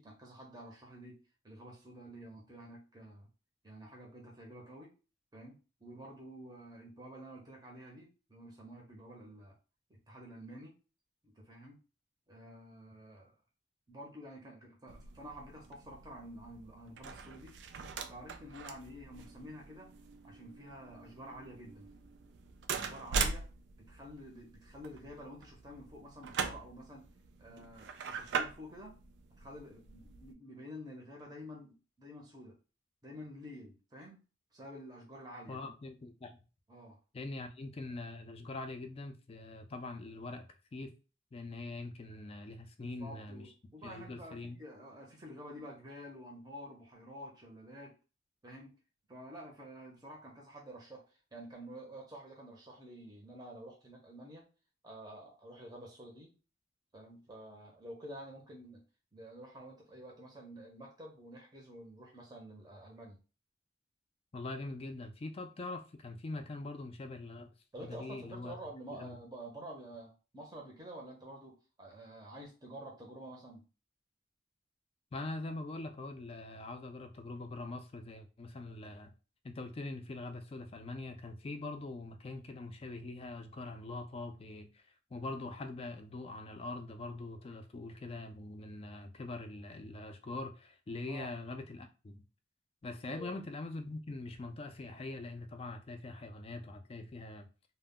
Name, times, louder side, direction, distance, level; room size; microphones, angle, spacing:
voice 1, 0.0-3.3 3.6-4.9 5.3-9.5 9.9-10.8 11.2-11.8 12.3-13.3 13.9-17.6 18.1-19.9 20.2-21.9 22.7-23.5 23.8-27.0 27.4-28.9 29.4-32.5 33.0-34.2 34.5-35.7 36.7-37.0 42.8-47.9 48.4-48.7 49.1-51.0 51.3-54.4 54.8-56.4 56.9-58.8 59.1-63.2 67.7-73.6 91.1-91.3 93.1-93.4, equal, 20° right, 0.6 m, -49 dB
sound 1, 14.9-30.3, right 5 dB, 85° right, 0.3 m, -42 dB
voice 2, 35.5-36.4 37.1-40.9 41.3-43.5 43.8-44.6 64.3-67.5 67.8-68.5 68.9-69.2 75.1-79.1 79.4-92.2 92.8-97.5, left 2 dB, 35° left, 0.4 m, -43 dB
2.1 x 2.0 x 3.6 m
head